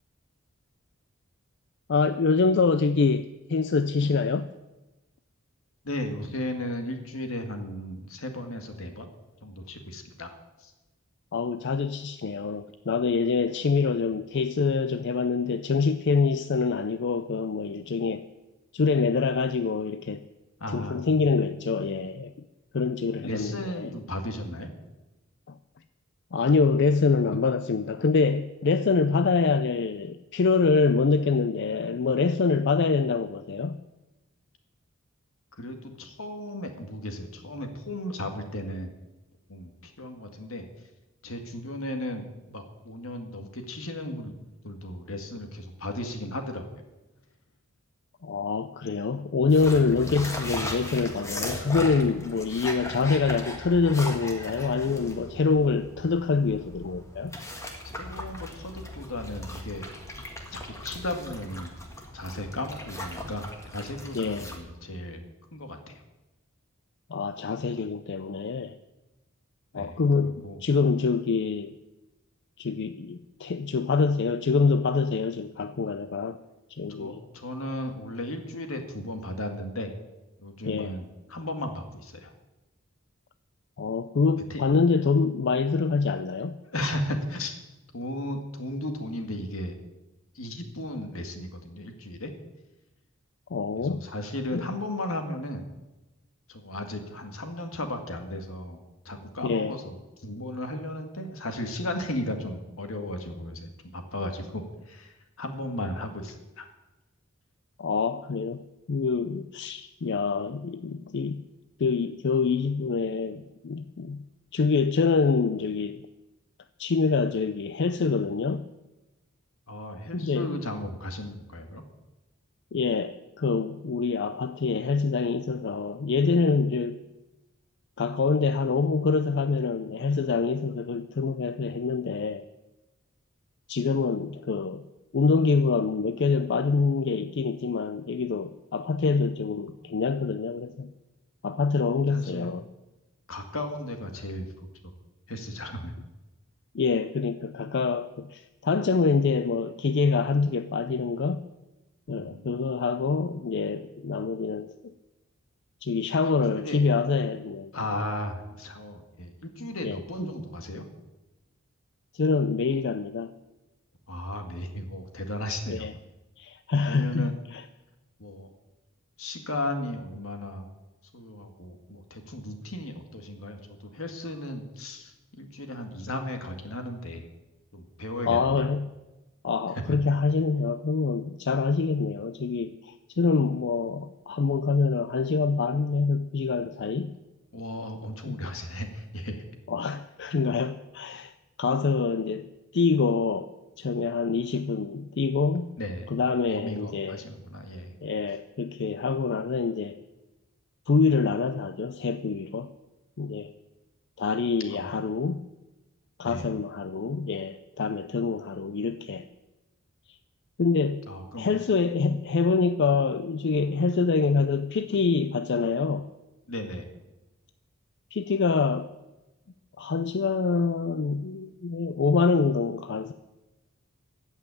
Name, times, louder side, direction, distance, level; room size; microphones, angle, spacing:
voice 1, 1.9-4.5 11.3-18.3 18.7-20.2 20.7-22.3 22.7-23.9 25.5-25.6 26.3-33.8 48.2-57.3 64.1-64.5 67.1-68.8 69.7-71.7 72.6-76.4 76.7-77.2 80.6-80.9 83.8-86.6 93.5-94.0 94.5-94.7 99.4-99.7 107.8-111.4 111.8-114.2 114.5-116.0 116.8-118.7 120.1-120.6 122.7-127.0 128.0-132.4 133.7-134.8 135.1-140.9 141.4-142.6 146.7-151.4 152.1-154.9 155.8-157.7 159.8-160.0 162.1-163.3 165.7-165.9 166.4-167.6 178.3-178.9 179.4-187.1 188.3-188.4 189.7-191.3 191.6-192.4 192.7-193.5 193.8-195.7 196.1-197.2 198.0-200.0 200.9-202.7 203.2-203.5 204.2-205.4 206.2-209.3 210.6-211.1 211.4-216.1 218.1-218.9 219.8-223.1, left 4 dB, 60° left, 0.5 m, -25 dB
voice 2, 5.8-9.1 9.4-10.3 10.6-10.7 20.6-21.0 23.2-24.7 35.5-38.9 39.5-40.7 41.2-46.6 50.0-50.2 58.0-59.9 60.5-61.7 62.1-65.2 65.5-66.0 69.7-70.0 70.2-70.6 77.0-79.9 80.4-82.3 84.5-84.6 86.6-87.5 87.9-89.8 90.3-92.3 93.8-95.7 96.5-98.8 99.1-100.0 100.2-106.7 119.7-121.8 142.1-142.5 143.3-144.5 145.3-145.9 152.1-152.5 156.2-156.8 157.7-160.8 164.1-165.9 166.9-167.3 168.2-168.5 169.2-170.7 171.1-177.3 177.7-178.7 179.9-180.0 187.5-189.4 195.8-196.1 196.5-198.0 204.7-204.9 206.2-206.5 211.1-211.5 212.1-212.2 216.5-216.9, left 1 dB, 85° left, 1.9 m, -35 dB
sound 1, 49.5-64.6, left 1 dB, 15° left, 1.7 m, -38 dB
16.0 x 5.7 x 9.7 m
head